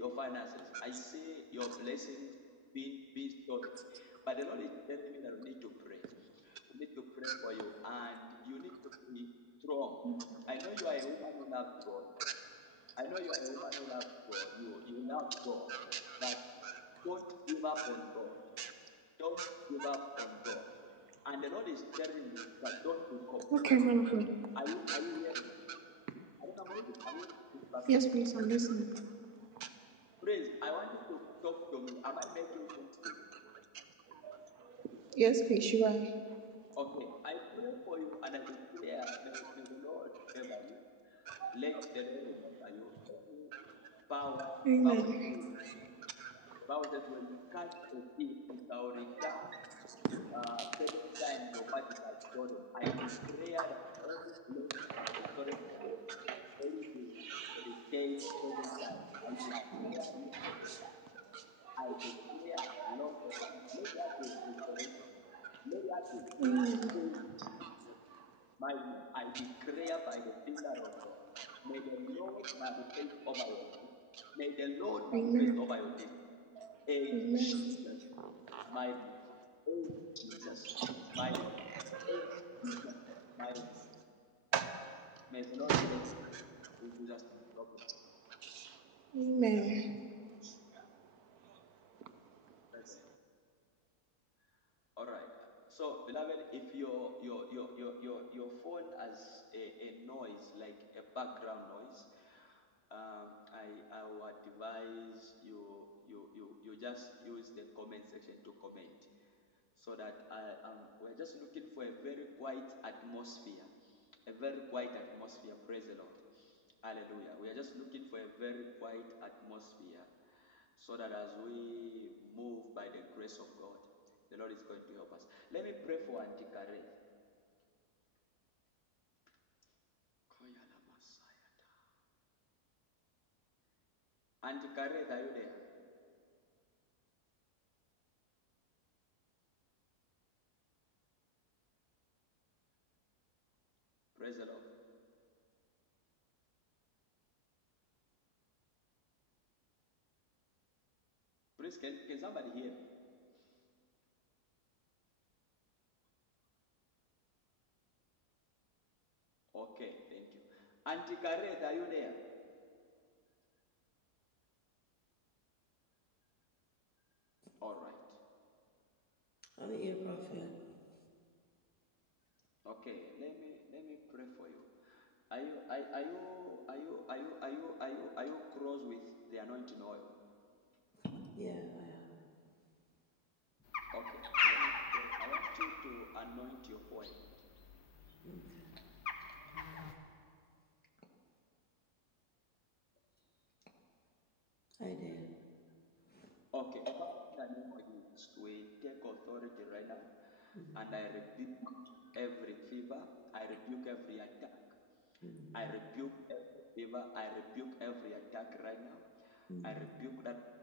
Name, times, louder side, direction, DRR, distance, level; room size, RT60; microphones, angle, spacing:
voice 1, 0.0-2.3 2.7-6.0 6.4-8.7 9.1-9.3 9.6-10.0 10.5-12.1 13.0-15.7 16.2-16.4 17.0-18.3 19.2-19.4 19.7-20.6 21.2-23.8 24.6-25.5 26.4-27.3 27.7-27.8 30.2-33.2 36.8-40.8 41.1-43.5 44.1-45.4 46.6-49.5 50.3-53.7 54.0-55.1 55.4-55.9 56.6-57.2 57.5-60.3 61.8-64.9 65.6-66.6 66.9-67.2 67.8-67.9 68.6-73.7 74.3-76.1 76.9-77.9 78.7-79.1 79.7-80.7 81.1-81.6 82.1-82.3 82.6-82.9 83.3-83.8 85.3-86.0 86.8-87.6 92.7-93.0 95.0-102.6 102.9-108.9 109.8-113.9 114.3-116.6 116.8-123.8 124.3-126.9 130.3-131.3 134.4-135.6 144.2-144.6 151.6-152.8 159.5-162.2 167.6-168.0 172.6-180.1 183.9-187.2 196.5-197.1 197.4-201.5 202.1-203.1 203.3-204.3 205.5-206.4 206.8-210.3, left 3 dB, 50° left, 5 dB, 0.9 m, -44 dB
voice 2, 15.7-16.3 16.6-17.1 17.8-17.9 18.6-18.7 19.4-19.5 19.8-19.9 20.2-20.6 22.4-22.8 23.5-25.0 25.7-25.8 26.7-27.3 27.9-29.7 33.0-36.2 39.1-39.2 41.3-41.6 43.5-44.0 44.6-46.6 49.2-49.5 49.8-50.2 50.6-50.7 51.2-51.3 52.8-53.7 54.1-54.3 54.7-56.6 57.2-57.9 58.2-63.0 63.3-63.9 64.4-64.9 65.3-65.7 66.4-68.3 71.3-71.7 72.4-73.0 73.3-73.4 74.1-74.4 75.1-75.6 76.6-76.8 77.1-77.6 78.2-78.8 80.4-82.4 82.6-82.9 83.2-83.6 84.5-85.2 85.7-85.9 86.3-87.0 87.8-87.9 88.2-91.1 91.4-93.1, right 6 dB, 70° right, 9 dB, 1.2 m, -37 dB
voice 3, 169.6-170.5 180.9-181.1 181.4-182.3 184.4-184.5 188.2-188.8 194.8-195.3 196.1-196.3 200.5-201.0 205.2-205.8 209.5-209.9, equal, 5° left, 1 dB, 1.1 m, -47 dB
sound 1, 183.7-185.7 187.0-187.1 187.7-187.8 188.0-188.1 188.4-189.3 189.5-189.9, left 5 dB, 85° left, 1.6 m, -35 dB
15.0 x 14.0 x 6.6 m, 2.2 s
omnidirectional pair, 1.7 m